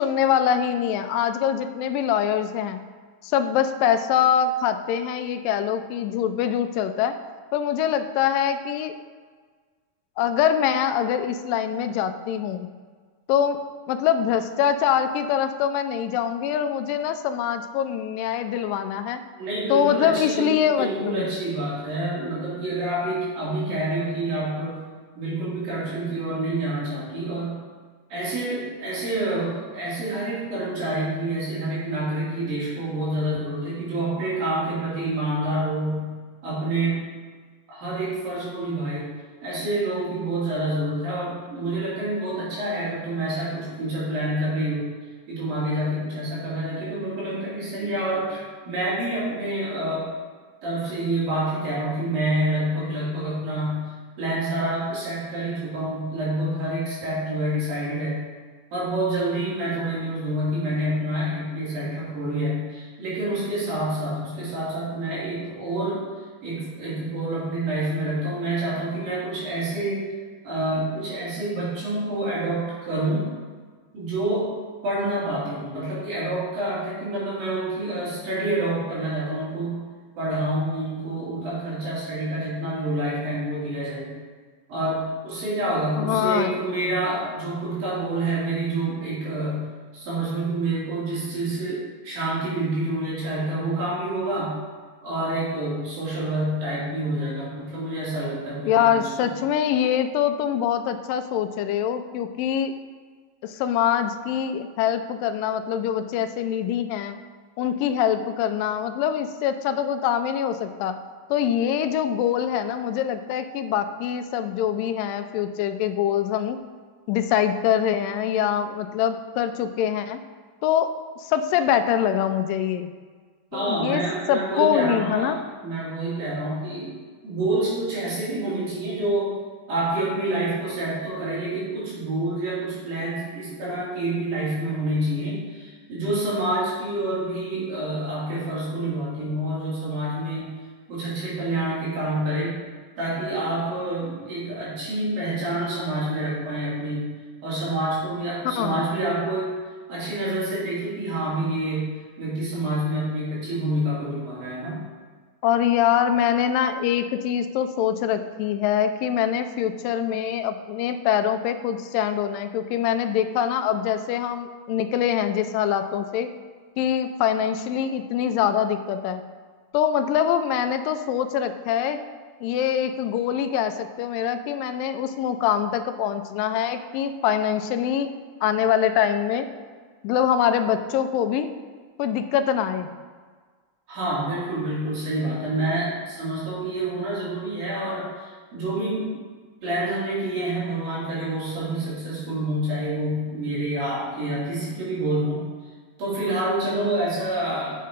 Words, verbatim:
सुनने वाला ही नहीं है। आजकल जितने भी लॉयर्स हैं सब बस पैसा खाते हैं, ये कह लो कि झूठ पे झूठ चलता है। पर मुझे लगता है कि अगर मैं अगर इस लाइन में जाती हूँ तो मतलब भ्रष्टाचार की तरफ तो मैं नहीं जाऊंगी, और मुझे ना समाज को न्याय दिलवाना है, नहीं, तो बिल्कुल मतलब अच्छी इसलिए बिल्कुल मतलब अच्छी बात है। मतलब कि अगर आप एक अभी कह रही हो कि आप बिल्कुल भी करप्शन की ओर नहीं जाना चाहती, और ऐसे ऐसे ऐसे हर एक कर्मचारी की, ऐसे हर एक नागरिक की देश को बहुत ज्यादा जरूरत है कि जो अपने काम के प्रति ईमानदार हो, अपने हर एक फर्ज को निभाए। ऐसे लोगों की बहुत ज्यादा जरूरत है, और मुझे लगता है कि बहुत अच्छा है अगर तुम ऐसा कुछ फ्यूचर प्लान कर रही हो कि तुम आगे जाके कुछ ऐसा करना चाहती हो, तो मेरे को लगता है कि सही है। और मैं भी अपने अ, तरफ से ये बात ही कह रहा हूँ कि मैं लगभग लगभग अपना प्लान सारा सेट कर ही चुका हूँ। लगभग हर एक स्टेप जो है डिसाइडेड है, और बहुत जल्दी मैं तुम्हें न्यूज़ दूंगा कि मैंने अपना एफडीए सेंटर खोल लिया है। लेकिन उसके साथ साथ उसके साथ साथ मैं एक और एक एक गोल अपनी लाइफ में रखता हूँ। मैं चाहता हूँ कि मैं कुछ ऐसे अ, कुछ ऐसे बच्चों को अडॉप्ट करूँ जो पढ़ ना पाते हो। मतलब कि अडॉप्ट का अर्थ है कि मतलब मैं उनकी स्टडी अडॉप्ट करना चाहता हूँ, उनको पढ़ाऊँ, उनको उनका खर्चा स्टडी का जितना भी हो लाइफ टाइम वो दिया जाए। और उससे क्या होगा, उससे एक हाँ मेरा जो खुद का गोल है, मेरी जो एक अ, समझ लो कि मेरे को जिस चीज से शांति मिलती, जो मुझे अच्छा लगता है, वो काम भी होगा, और एक सोशल वर्क टाइप भी हो जाएगा। मतलब मुझे ऐसा लगता है अपनी यार, तरफ से। सच में ये तो तुम बहुत अच्छा सोच रहे हो, क्योंकि समाज की हेल्प करना मतलब जो बच्चे ऐसे नीडी हैं उनकी हेल्प करना, मतलब इससे अच्छा तो कोई काम ही नहीं हो सकता। तो ये जो गोल है ना, मुझे लगता है कि बाकी सब जो भी हैं फ्यूचर के गोल्स हम डिसाइड कर रहे हैं या मतलब कर चुके हैं, तो सबसे बेटर लगा मुझे ये। तो हाँ, ये मैं मैं वही सबको कह रहा ही हूँ है ना। ना, मैं वही कह रहा हूँ कि गोल्स कुछ ऐसे भी होने चाहिए जो आपकी अपनी लाइफ को सेट तो करें, लेकिन कुछ गोल्स या कुछ प्लान्स इस तरह के भी लाइफ में होने चाहिए जो समाज की ओर भी अ, आपके फर्ज को निभाते हों, और जो समाज में कुछ अच्छे कल्याण के काम करे, ताकि आप अ, एक अच्छी पहचान समाज में रख पाए अपनी, और समाज को भी समाज हाँ भी आपको एक अच्छी नजर से देखे कि हाँ भी ये व्यक्ति समाज में अपनी एक अच्छी भूमिका को निभा रहा है ना। और यार, मैंने ना एक चीज तो सोच रखी है कि मैंने फ्यूचर में अपने पैरों पे खुद स्टैंड होना है, क्योंकि मैंने देखा ना अब जैसे हम निकले हैं जिस हालातों से कि फाइनेंशियली इतनी ज्यादा दिक्कत है। तो मतलब मैंने तो सोच रखा है, ये एक गोल ही कह सकते हो मेरा, कि मैंने उस मुकाम तक पहुंचना है कि फाइनेंशियली आने वाले टाइम में मतलब हमारे बच्चों को भी कोई दिक्कत ना आए। हाँ, बिल्कुल बिल्कुल सही बात है। मैं समझता हूँ कि ये होना जरूरी है, और जो भी प्लान्स हमने किए हैं, भगवान करे वो सभी सक्सेसफुल हों, चाहे वो मेरे या आपके या किसी के भी गोल हों। तो फिलहाल चलो ऐसा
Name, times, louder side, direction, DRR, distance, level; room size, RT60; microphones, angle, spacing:
voice 1, 0.0-2.8 3.2-7.2 7.5-8.9 10.2-12.7 13.3-13.6 13.9-19.2 19.7-21.3 86.0-86.6 98.7-102.7 103.4-107.2 107.6-111.0 111.3-116.6 117.1-120.2 120.6-120.9 121.2-122.9 123.5-124.0 124.3-125.4 148.6-148.9 155.4-166.3 166.8-169.2 169.7-172.0 172.4-178.1 178.4-179.5 180.0-181.5 182.0-182.9, left 9 dB, 85° left, 10 dB, 2.2 m, -24 dB
voice 2, 19.4-24.8 25.2-27.6 28.1-36.1 36.4-37.1 37.7-39.1 39.4-44.9 45.3-50.1 50.6-53.9 54.2-58.2 58.7-66.0 66.4-70.1 70.4-73.3 73.9-74.5 74.8-79.8 80.2-84.1 84.7-89.7 89.9-94.6 95.0-99.3 123.5-126.9 127.2-129.3 129.7-140.6 140.9-142.6 143.0-147.1 147.4-149.5 149.9-154.8 183.9-189.1 189.6-195.5 196.0-197.8, right 1 dB, 80° right, -8 dB, 4.5 m, -27 dB
7.8 x 6.5 x 5.2 m, 1.5 s
omnidirectional pair, 4.0 m